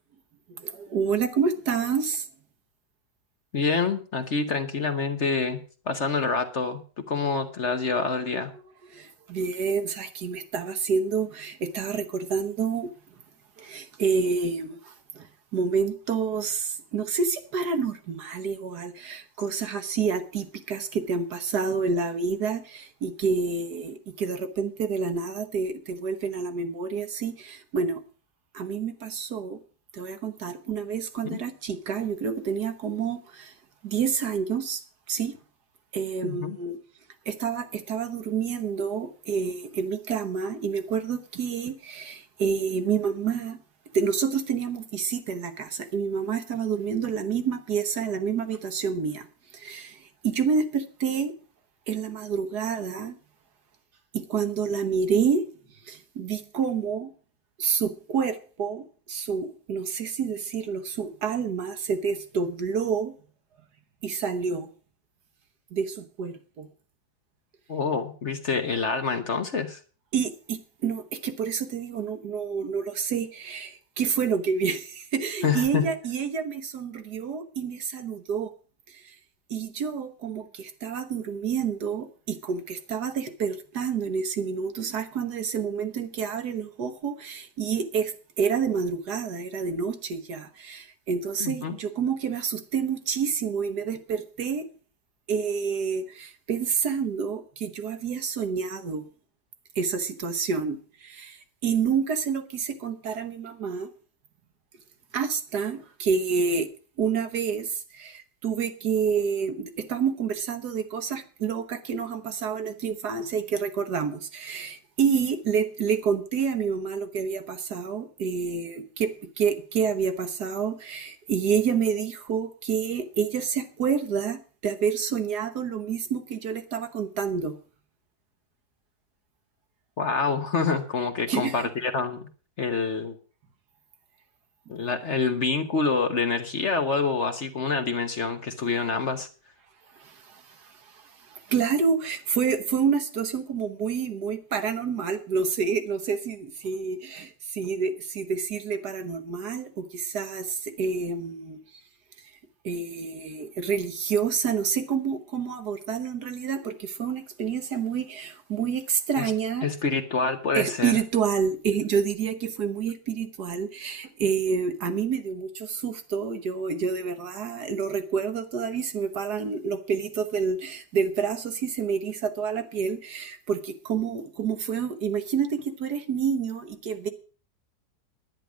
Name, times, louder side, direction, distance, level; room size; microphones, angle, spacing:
voice 1, 0.5-2.3 8.9-12.9 13.6-15.3 15.5-28.0 28.5-29.6 29.9-33.5 33.8-35.4 35.9-36.8 37.3-43.6 43.9-49.3 49.5-51.3 51.9-53.2 54.1-55.4 55.8-57.1 57.6-63.1 64.0-64.7 65.7-66.7 70.1-78.5 78.9-79.1 79.5-94.6 95.3-99.1 99.7-103.9 105.1-106.7 107.0-127.6 131.3-131.7 139.9-151.8 152.2-152.3 152.6-159.7 160.5-177.1, right 6 dB, 65° right, 1.7 m, -28 dB
voice 2, 3.5-5.6 5.9-6.8 7.1-8.5 31.2-31.4 36.2-36.6 67.7-69.8 75.4-75.9 91.4-91.8 130.0-132.3 132.6-133.2 134.7-139.3 159.2-159.3 159.6-160.9, left 4 dB, 45° left, 1.2 m, -26 dB
10.5 x 10.0 x 6.2 m
omnidirectional pair, 1.9 m